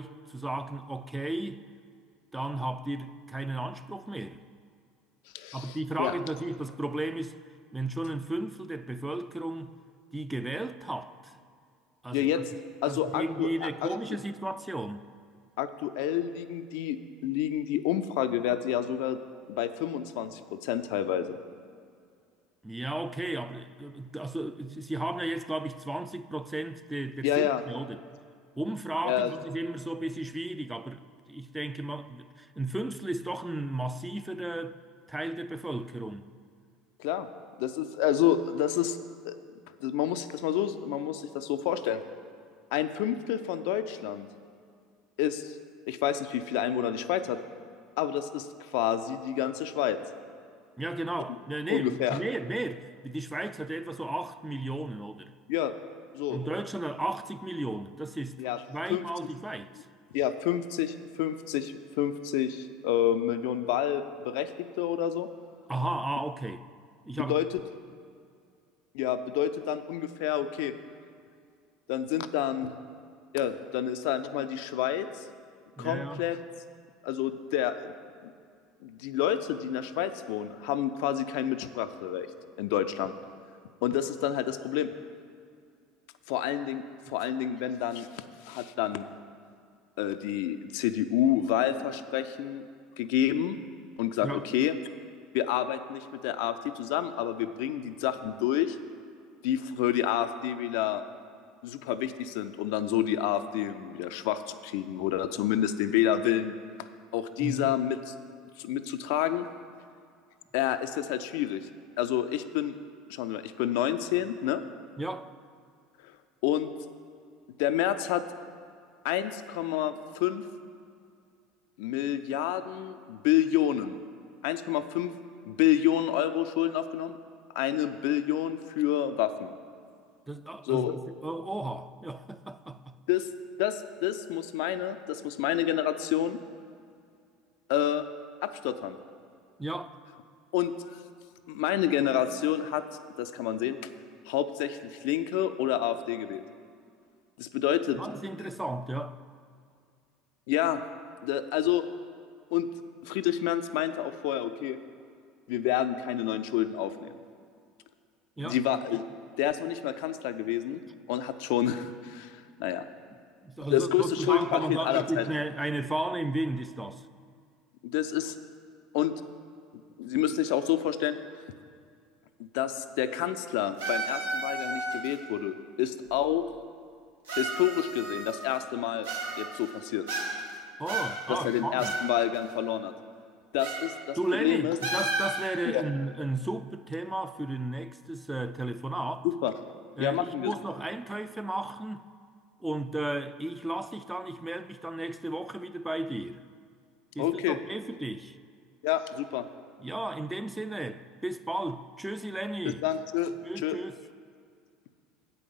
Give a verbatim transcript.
zu sagen, okay, dann habt ihr keinen Anspruch mehr. Aber die Frage ja. ist natürlich, das Problem ist, wenn schon ein Fünftel der Bevölkerung die gewählt hat, also ja, jetzt, also irgendwie eine komische Situation. Aktuell liegen die, liegen die Umfragewerte ja sogar bei fünfundzwanzig Prozent teilweise. Ja, okay, aber also, Sie haben ja jetzt, glaube ich, zwanzig Prozent der, der ja, Stimmen, ja. oder? Umfragen, ja, das ist immer so ein bisschen schwierig, aber ich denke mal, ein Fünftel ist doch ein massiver Teil der Bevölkerung. Klar, das ist, also, das ist, das, man muss sich das mal so, man muss sich das so vorstellen. Ein Fünftel von Deutschland ist, ich weiß nicht, wie viele Einwohner die Schweiz hat, aber das ist quasi die ganze Schweiz. Ja, genau. Nee, nee, ungefähr. Mehr, mehr. Die Schweiz hat etwa so acht Millionen, oder? Ja, so. Und Deutschland hat achtzig Millionen. Das ist ja, zweimal die Schweiz. Ja, fünfzig, fünfzig, fünfzig äh, Millionen Wahlberechtigte oder so. Aha, ah, okay. Ich bedeutet, ja, bedeutet dann ungefähr, okay, dann sind dann, ja, dann ist da manchmal die Schweiz komplett, ja, ja. also der, die Leute, die in der Schweiz wohnen, haben quasi kein Mitspracherecht in Deutschland. Und das ist dann halt das Problem. Vor allen Dingen, vor allen Dingen, wenn dann, hat dann äh, die C D U Wahlversprechen gegeben und gesagt, ja. okay, wir arbeiten nicht mit der AfD zusammen, aber wir bringen die Sachen durch, die für die AfD-Wähler super wichtig sind, um dann so die AfD wieder schwach zu kriegen oder zumindest den Wählerwillen auch dieser mit, mitzutragen, äh, ist das halt schwierig. Also ich bin, schauen Sie mal, ich bin neunzehn, ne? Ja. Und der Merz hat eins Komma fünf Milliarden Billionen, eins Komma fünf Billionen Euro Schulden aufgenommen, eine Billion für Waffen. Das, das, so. das, oha. Ja. das, das, das, muss meine, das muss meine Generation äh, abstottern. Ja. Und meine Generation hat, das kann man sehen, hauptsächlich Linke oder AfD gewählt. Das bedeutet... Ganz interessant, ja. Ja, also, und Friedrich Merz meinte auch vorher, okay, wir werden keine neuen Schulden aufnehmen. Ja. Die war, der ist noch nicht mal Kanzler gewesen und hat schon, naja, also das größte Schuldenpaket aller Zeiten. Eine, eine Fahne im Wind ist das. Das ist, und Sie müssen sich auch so vorstellen, dass der Kanzler beim ersten Wahlgang nicht gewählt wurde, ist auch historisch gesehen das erste Mal jetzt so passiert. Oh, dass ah, er den ah, ersten Wahlgang verloren hat. Das ist das du, Lenny, ist, das, das wäre ja. ein, ein super Thema für ein nächstes äh, Telefonat. Super. Ja, äh, ich muss das. noch Einkäufe machen und äh, ich lasse dich dann, ich melde mich dann nächste Woche wieder bei dir. Ist okay. das okay für dich? Ja, super. Ja, in dem Sinne, bis bald. Tschüssi, Lenny. Bis dann. Tschüss. Tschüss. Tschüss.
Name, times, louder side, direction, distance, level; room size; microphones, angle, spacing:
voice 1, 0.0-1.6 2.3-4.4 5.5-7.4 7.7-9.7 10.1-11.3 12.0-12.5 12.9-15.1 22.6-28.0 28.6-31.0 31.3-34.8 35.1-36.3 50.8-55.3 56.3-58.4 58.7-59.7 65.7-66.7 67.0-67.4 75.8-76.2 94.2-94.4 107.4-107.7 115.0-115.3 130.3-133.0 139.6-139.9 148.0-149.1 158.4-158.6 163.4-167.1 180.8-182.0 184.2-189.3 190.0-192.1 192.6-196.4 197.2-198.4 199.8-202.8 203.4-204.0, right 1 dB, 10° right, 0.4 m, -34 dB
voice 2, 5.3-6.1 12.1-12.4 12.8-13.9 15.6-19.2 19.5-21.4 27.2-27.6 29.0-29.3 37.0-37.3 37.6-39.0 39.3-39.4 39.8-42.0 42.7-44.3 45.2-45.6 45.9-47.4 48.0-48.5 48.7-50.0 51.7-52.2 55.5-55.7 56.1-56.4 58.4-58.6 58.9-59.1 60.1-65.3 67.2-67.6 68.9-70.7 71.9-72.7 73.3-75.1 75.8-76.4 77.0-77.8 78.2-78.3 78.8-82.3 82.6-83.1 83.8-84.9 86.3-89.0 90.0-92.7 93.0-93.6 94.0-94.7 95.3-98.8 99.4-101.0 101.6-106.5 107.1-108.1 108.6-109.5 110.5-111.7 112.0-112.7 113.1-114.6 116.4-116.7 117.6-118.2 119.0-120.4 121.8-124.0 124.4-125.1 125.5-127.2 127.6-129.5 130.7-130.9 133.1-133.3 133.6-136.4 137.7-138.0 138.4-139.0 140.5-141.0 141.5-142.8 143.2-143.8 144.3-146.4 147.4-148.0 150.5-150.8 151.2-151.8 152.5-152.7 153.0-154.8 155.5-157.1 158.4-159.0 159.4-160.8 161.1-162.8 163.7-165.3 167.8-168.4 168.9-169.1 170.0-171.2 172.4-176.4 177.4-179.1 179.4-180.0 181.3-182.9 183.5-184.8 185.6-185.8 189.2-189.5 190.0-190.5 197.2-197.6 198.8-199.5 202.8-203.8, left 11 dB, 70° left, 0.4 m, -29 dB
sound 1, 173.8-175.1 176.1-176.2 177.3-178.6 179.0-179.7 180.1-180.5 180.9-182.1 182.3-182.4 183.6-183.9 184.2-184.3 184.8-185.5, right 2 dB, 90° right, 1.4 m, -32 dB
8.1 x 5.4 x 7.0 m
hypercardioid pair, 70°, 0 cm